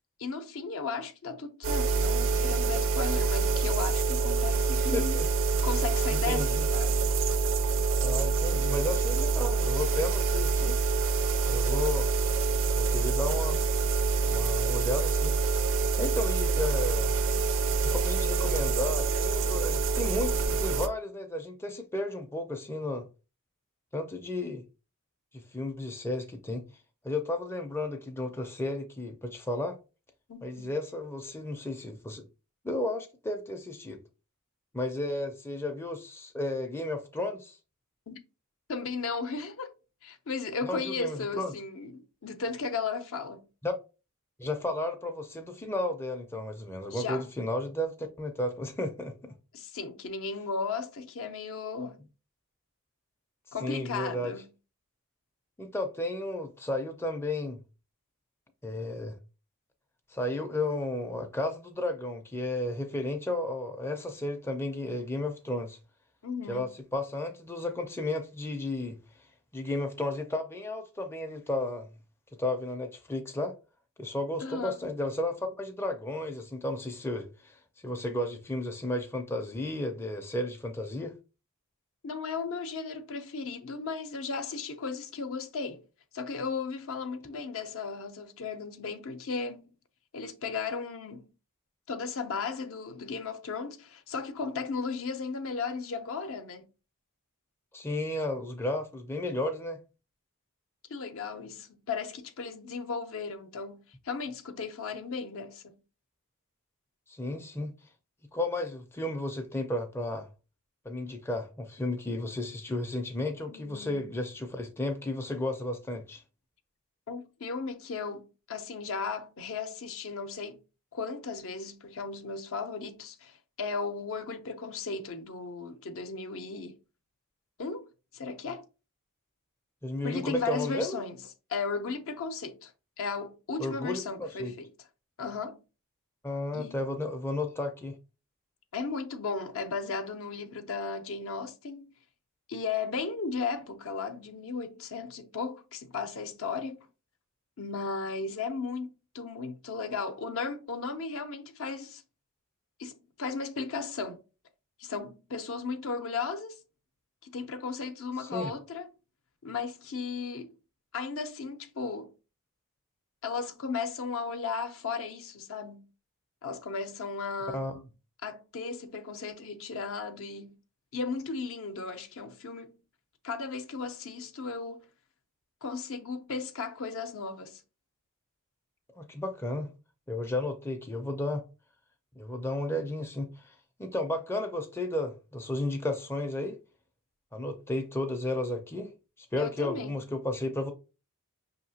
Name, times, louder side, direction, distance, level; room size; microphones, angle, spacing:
voice 1, 0.2-5.2 5.6-7.1 30.3-30.7 38.1-38.2 38.7-39.7 40.0-43.5 46.9-47.2 49.5-52.0 53.5-54.5 66.2-66.7 74.4-74.8 82.0-85.8 86.1-89.7 90.1-91.3 91.9-96.7 100.9-105.8 113.5-114.1 117.1-120.6 120.9-126.8 127.6-127.9 128.1-128.7 130.0-131.2 131.5-132.7 133.0-134.7 135.2-135.6 136.5-136.8 138.7-141.9 142.5-146.9 147.6-152.0 152.8-154.2 154.8-156.6 157.2-158.9 159.4-160.5 160.9-162.1 163.2-165.9 166.4-167.7 168.2-170.6 170.9-172.8 173.2-174.9 175.6-177.6 189.4-190.0, left 4 dB, 65° left, 0.5 m, -35 dB
sound 1, 1.6-20.9, right 4 dB, 60° right, 0.4 m, -26 dB
voice 2, 4.9-5.3 6.1-6.6 8.0-10.8 11.5-12.1 12.7-13.6 14.2-15.3 16.0-17.1 17.8-23.1 23.9-24.6 25.3-26.6 27.0-29.8 30.4-32.2 32.6-34.0 34.7-37.6 40.6-41.5 43.6-43.8 44.4-49.4 53.6-54.3 55.6-57.6 58.6-59.2 60.1-65.8 66.5-69.0 69.5-71.9 72.4-73.6 74.0-81.2 97.7-99.8 107.1-107.7 108.3-110.3 110.8-116.2 129.8-131.0 133.6-134.5 136.2-138.0 158.2-158.5 167.5-167.8 179.0-179.7 180.1-181.4 182.2-183.5 183.8-186.6 187.3-188.9 189.2-190.7, left 2 dB, 10° left, 0.4 m, -33 dB
5.5 x 2.8 x 2.7 m
head